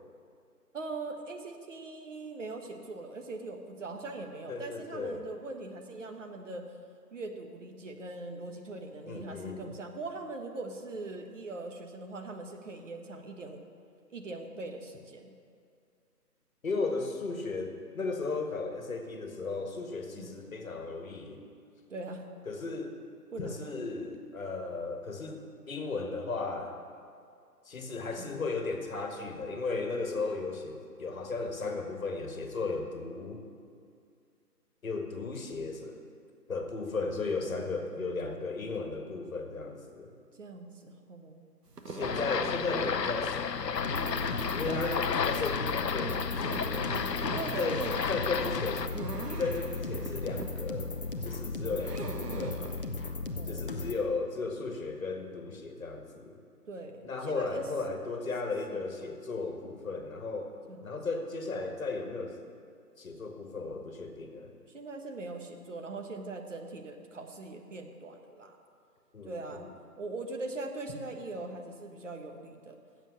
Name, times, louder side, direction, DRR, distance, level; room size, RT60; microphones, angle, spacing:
voice 1, 0.7-6.7 7.1-13.6 14.1-15.3 20.2-20.3 21.9-22.2 23.3-23.7 28.0-28.4 37.5-38.7 40.3-41.4 42.0-43.0 44.7-45.3 46.0-46.3 47.3-48.0 48.4-48.6 51.7-51.8 53.3-53.8 56.7-57.6 58.7-58.8 60.7-60.8 64.7-68.6 69.2-69.7 70.0-72.8, right 2 dB, 50° right, 4 dB, 1.3 m, -41 dB
voice 2, 4.5-5.2 9.1-9.7 16.6-21.4 22.5-22.9 23.4-26.7 27.6-33.4 34.8-36.0 36.5-40.1 41.9-44.0 44.5-45.0 45.2-46.9 47.6-47.8 48.1-48.8 49.4-52.8 53.5-56.4 57.0-62.4 63.0-64.5 69.1-69.7, left 3 dB, 55° left, 4 dB, 1.7 m, -35 dB
sound 1, 41.7-52.9, right 3 dB, 75° right, 1.2 m, -44 dB
sound 2, 42.0-48.9, left 7 dB, 80° left, 0.7 m, -33 dB
sound 3, 43.8-53.9, left 3 dB, 35° left, 0.7 m, -36 dB
11.0 x 7.4 x 8.3 m, 2.3 s
figure-of-eight pair, 150°, 48 cm